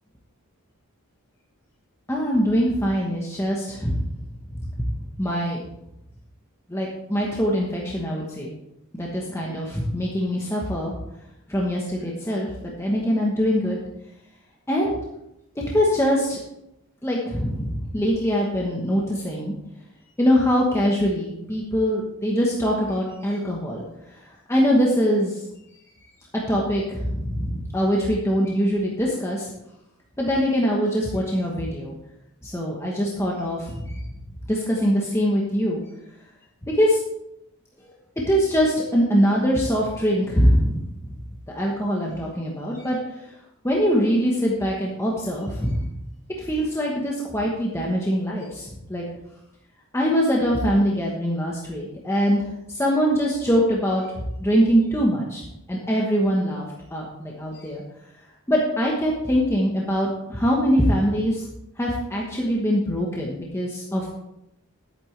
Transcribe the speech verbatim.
I'm doing fine. It's just my like my throat infection, I would say, that is kind of making me suffer from yesterday itself. But then again, I'm doing good. And it was just like lately I've been noticing, you know, how casually people they just talk about alcohol. I know this is a topic uh, which we don't usually discuss, but then again, I was just watching a video. So I just thought of discussing the same with you because it is just an, another soft drink, the alcohol I'm talking about. But when you really sit back and observe, it feels like it is quietly damaging lives. Like, I was at a family gathering last week and someone just joked about drinking too much, and everyone laughed up, like out there. But I kept thinking about how many families have actually been broken because of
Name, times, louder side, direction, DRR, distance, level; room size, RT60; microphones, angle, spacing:
voice 1, 2.1-4.1 4.5-4.6 5.2-5.7 6.7-8.5 8.9-10.9 11.5-12.5 12.8-13.8 14.7-15.0 15.7-16.4 17.0-19.5 20.2-23.8 24.5-25.4 26.5-29.5 30.2-31.9 32.4-34.1 34.5-35.8 36.7-37.0 38.3-40.9 41.5-43.3 43.6-45.9 46.4-49.0 49.9-54.0 54.4-56.7 56.9-57.8 58.5-61.5 61.8-64.1, equal, 10° left, -3 dB, 1.1 m, -23 dB
11.0 x 8.6 x 3.3 m, 0.84 s
head